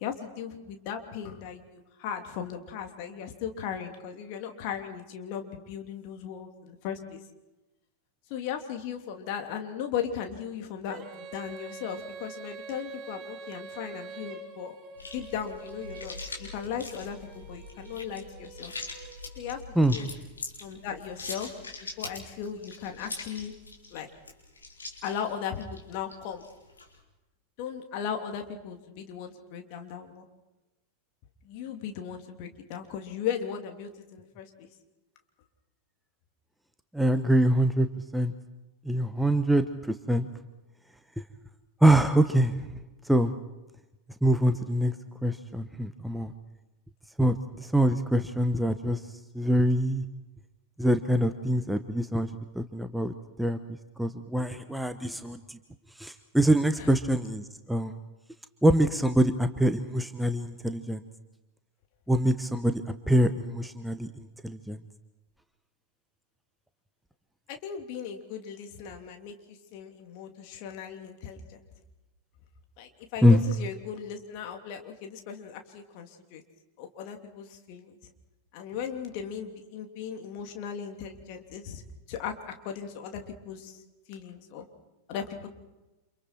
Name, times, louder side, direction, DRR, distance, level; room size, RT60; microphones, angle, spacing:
voice 1, 0.0-7.2 8.3-14.8 15.1-18.7 19.4-19.6 19.9-20.1 20.6-21.6 21.8-23.5 23.9-24.1 25.0-26.4 27.6-30.2 31.4-34.7 56.8-56.9 67.5-69.3 69.7-71.6 72.8-76.4 76.8-78.0 78.5-81.8 82.1-83.8 84.1-84.7 85.1-85.5, left 8 dB, 45° left, 4 dB, 3.0 m, -37 dB
Female singing, 10.9-19.7, right 4 dB, 30° right, 5.9 m, -45 dB
sound 1, 15.0-27.0, left 3 dB, 75° left, 5.0 m, -43 dB
voice 2, 36.9-37.9 38.1-38.3 38.8-40.3 41.8-42.6 43.0-43.3 44.2-44.9 45.2-46.3 47.2-49.0 49.3-50.1 50.8-52.3 52.5-53.6 54.0-55.6 56.0-58.0 58.6-61.0 62.1-64.8 73.2-73.4, right 1 dB, 5° right, 9 dB, 1.1 m, -24 dB
29.5 x 27.5 x 4.6 m, 1.0 s
figure-of-eight pair, 90°, 0 cm